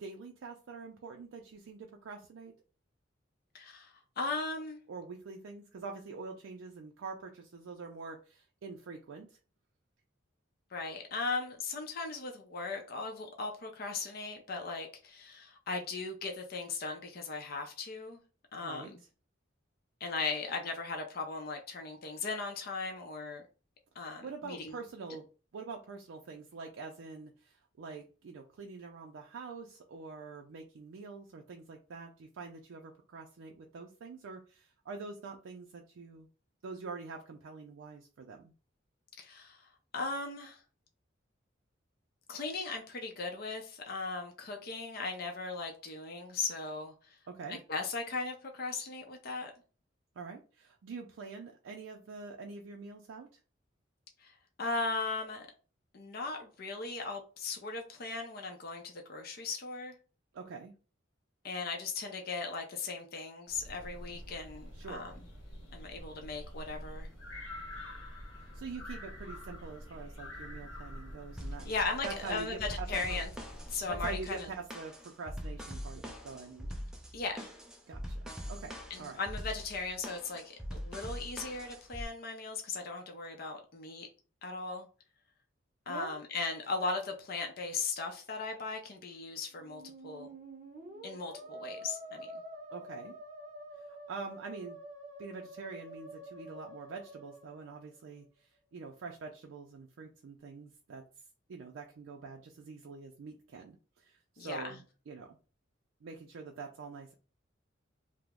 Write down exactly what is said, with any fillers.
daily tasks that are important that you seem to procrastinate? Um, Or weekly things? Because obviously oil changes and car purchases, those are more infrequent. right. Um, sometimes with work, I'll I'll procrastinate, but like I do get the things done because I have to. Um, Right. and I I've never had a problem like turning things in on time or What um about meeting. personal what about personal things like as in like, you know, cleaning around the house or making meals or things like that? Do you find that you ever procrastinate with those things or are those not things that you those you already have compelling whys for them? Um, Cleaning I'm pretty good with. Um, cooking I never like doing, so I Okay. guess I kind of procrastinate with that. All right. Do you plan any of the any of your meals out? Um, Not really. I'll sort of plan when I'm going to the grocery store, Okay. and I just tend to get like the same things every week, and Sure. um, I'm able to make whatever. So you keep it pretty simple as far as like your meal planning goes and Yeah, that's I'm like that's how you I'm a get that's how vegetarian, so I'm that's how already you kind get of past the procrastination part of it, though, I mean. yeah. Gotcha. Okay. All And right. I'm a vegetarian, so it's like a little easier to plan my meals because I don't have to worry about meat at all. Um, Well, and a lot of the plant-based stuff that I buy can be used for multiple in multiple ways. I mean, okay. Um, I mean, being a vegetarian means that you eat a lot more vegetables, though, and obviously, you know, fresh vegetables and fruits and things, that's, you know, that can go bad just as easily as meat can. yeah. So, you know, making sure that that's all nice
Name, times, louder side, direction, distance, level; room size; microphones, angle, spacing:
voice 1, 0.0-2.5 4.9-9.4 18.6-18.9 24.2-25.3 25.5-36.3 36.6-38.5 47.3-47.6 50.2-53.3 60.3-60.7 64.7-65.1 68.3-71.7 72.0-73.2 74.0-76.7 77.9-78.2 78.5-79.2 85.9-86.2 92.7-93.2 94.1-94.8 95.2-101.0 101.5-105.4 106.0-107.1, right 4 dB, 85° right, 0.4 m, -45 dB
voice 2, 3.5-4.8 10.7-18.2 18.5-19.0 20.0-23.4 24.0-24.8 39.2-40.6 42.3-47.2 47.5-49.5 54.2-55.5 55.9-59.9 61.4-65.1 65.7-67.1 71.6-73.3 73.7-74.5 77.1-77.5 78.9-84.1 84.4-84.9 85.9-90.3 91.0-92.3 104.4-104.8, left 4 dB, 50° left, 0.5 m, -38 dB
sound 1, 63.5-73.9, left 1 dB, 85° left, 1.0 m, -47 dB
sound 2, 71.4-82.1, equal, 5° right, 0.3 m, -42 dB
Musical instrument, 89.5-98.3, right 1 dB, 40° right, 0.6 m, -48 dB
2.9 x 2.0 x 3.5 m
head